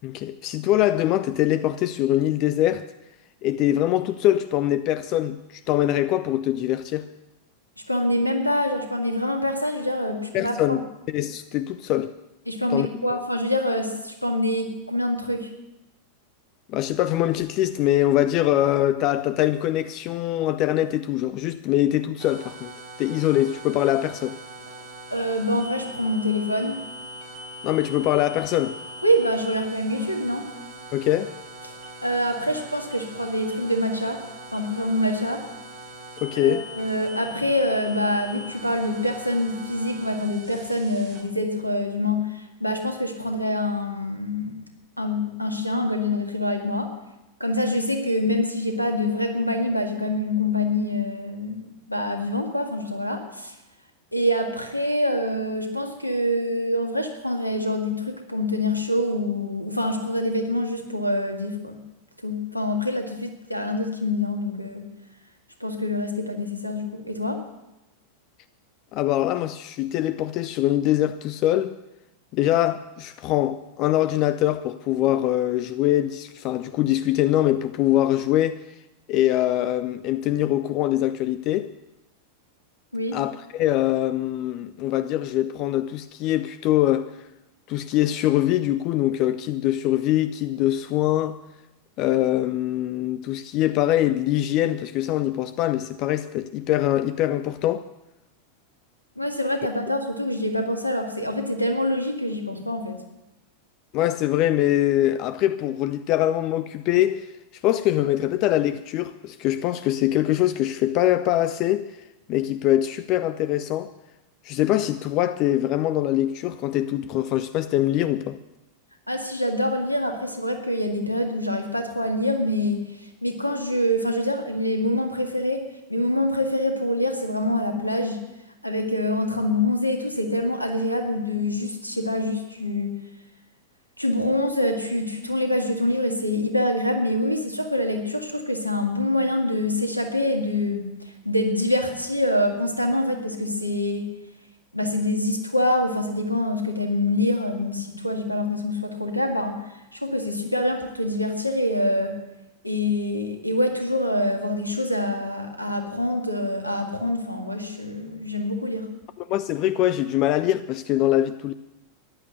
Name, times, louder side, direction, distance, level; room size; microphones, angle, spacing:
voice 1, 0.0-2.9 3.4-7.1 10.3-12.1 12.7-13.2 16.7-22.7 23.0-24.4 27.6-28.8 30.9-31.3 36.2-36.6 68.9-71.7 72.3-78.6 79.1-81.7 83.1-87.1 87.7-91.4 92.0-97.9 103.9-107.3 107.6-111.9 112.3-113.9 114.4-118.4 159.3-161.5, left 13 dB, 40° left, 0.5 m, -23 dB
voice 2, 7.9-10.8 12.5-15.5 25.1-26.8 29.0-30.5 31.6-31.7 32.0-34.2 34.5-35.4 36.4-44.6 45.0-46.9 47.4-53.5 54.1-61.8 62.2-64.9 65.6-67.4 82.9-83.2 99.2-103.0 119.1-122.8 123.2-128.2 128.6-132.9 134.0-140.9 141.2-144.1 144.7-152.1 152.6-158.9, left 1 dB, 90° left, 1.9 m, -25 dB
sound 1, 22.2-41.2, right 1 dB, 50° right, 3.8 m, -41 dB
14.5 x 11.0 x 7.9 m
figure-of-eight pair, 90°, 0 cm